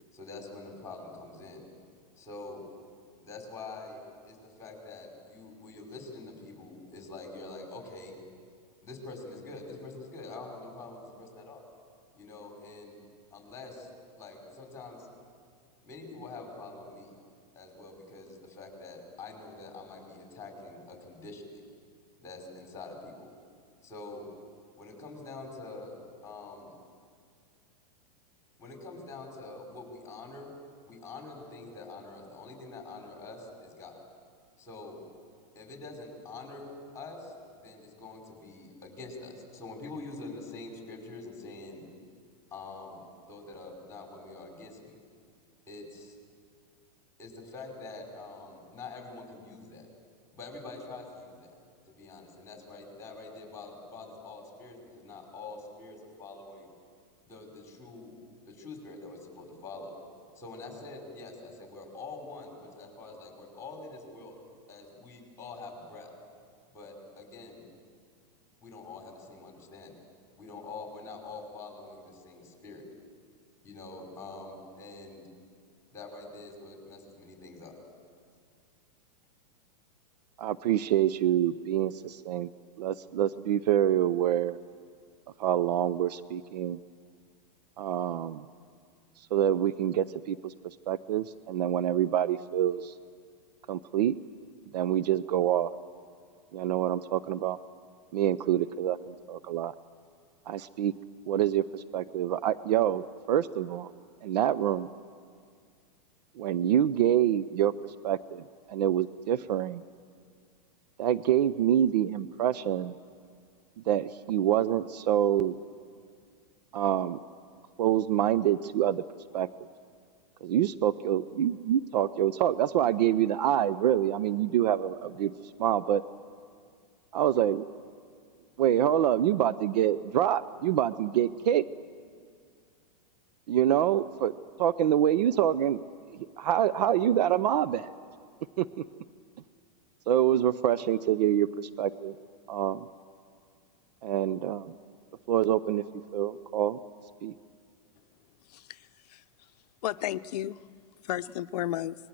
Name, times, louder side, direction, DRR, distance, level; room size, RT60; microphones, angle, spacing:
voice 1, 0.1-1.6 2.2-2.6 3.2-8.1 8.8-11.6 12.1-12.9 13.3-13.9 14.2-15.1 15.8-17.1 17.5-21.6 22.2-23.3 23.8-24.3 24.7-26.0 26.2-26.7 28.6-30.5 30.8-34.0 34.6-35.0 35.5-41.8 42.5-45.0 45.7-46.2 47.2-49.9 50.3-51.6 51.9-56.7 57.2-58.1 58.4-59.9 60.3-64.4 64.7-66.1 66.7-67.6 68.6-70.0 70.4-72.8 73.6-75.2 75.9-77.7, left 3 dB, 15° left, 1 dB, 5.2 m, -45 dB
voice 2, 80.4-82.5 82.8-84.6 85.4-86.8 87.8-88.4 89.3-90.5 90.9-92.9 93.7-94.2 94.7-95.7 96.5-97.6 98.1-99.7 100.5-100.9 101.3-103.9 104.2-104.9 106.4-108.4 108.7-109.8 111.0-112.9 113.9-115.6 116.7-117.2 117.8-119.0 119.3-119.5 120.4-125.3 125.6-126.0 127.1-127.7 128.6-131.6 133.5-134.3 134.6-135.8 136.1-137.9 138.6-138.7 140.1-142.1 142.5-142.9 144.0-144.7 145.3-145.8 146.1-146.8 147.2-147.3, right 11 dB, 70° right, 15 dB, 0.6 m, -26 dB
voice 3, 148.5-149.2 149.8-150.6 151.0-152.0, left 13 dB, 65° left, 13 dB, 0.6 m, -33 dB
26.0 x 21.0 x 7.7 m, 2.1 s
supercardioid pair, 145°, 21 cm